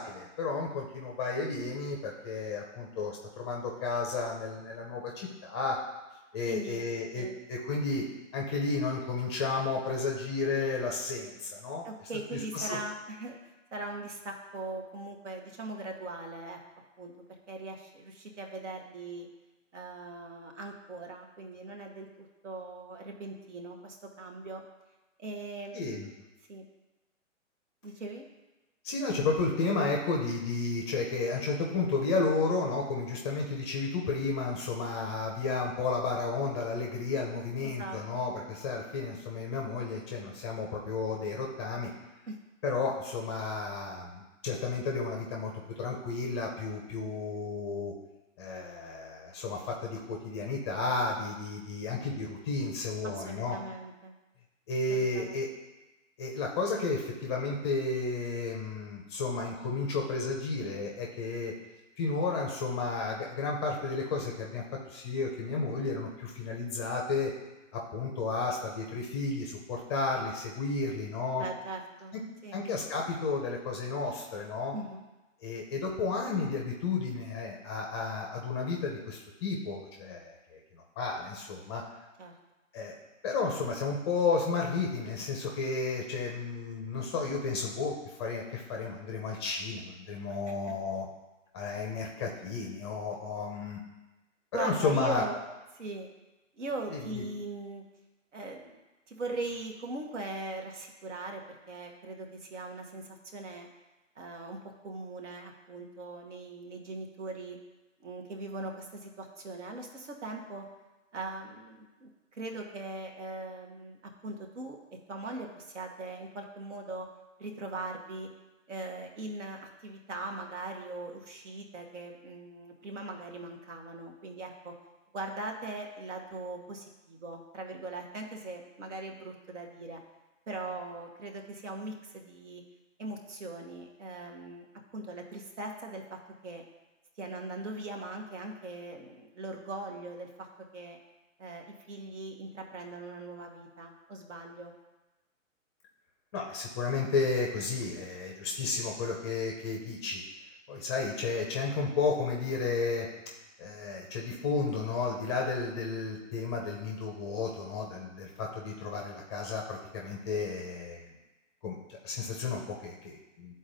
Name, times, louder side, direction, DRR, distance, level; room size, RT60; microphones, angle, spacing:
voice 1, 0.0-5.8 6.3-8.0 8.3-11.9 12.3-12.8 25.7-26.1 28.8-41.9 42.6-47.9 48.4-53.6 54.7-55.5 56.2-61.5 62.0-67.3 67.7-71.5 72.5-74.7 75.4-81.8 82.7-83.0 83.2-91.1 91.5-93.8 94.5-95.2 96.9-97.3 146.3-150.2 150.7-153.1 153.6-161.1 161.6-163.5, left 4 dB, 20° left, 0 dB, 0.5 m, -32 dB
voice 2, 6.5-6.8 7.1-7.3 11.8-16.6 17.0-19.3 19.7-24.6 25.2-26.1 26.5-26.6 27.8-28.2 37.6-38.0 42.3-42.4 53.0-54.2 54.9-55.4 71.4-72.2 72.4-72.6 74.7-75.1 82.2-82.3 90.3-90.7 94.5-95.4 95.7-96.1 96.6-97.8 98.3-98.8 99.1-103.7 104.1-107.6 108.0-110.7 111.1-114.8 115.1-117.1 117.4-118.3 118.7-124.7 125.1-130.0 130.5-132.6 133.0-134.6 134.9-136.6 137.2-140.5 140.7-141.0 141.4-144.7, right 2 dB, 65° right, 2 dB, 1.3 m, -40 dB
11.0 x 4.0 x 2.6 m, 1.1 s
figure-of-eight pair, 130°, 39 cm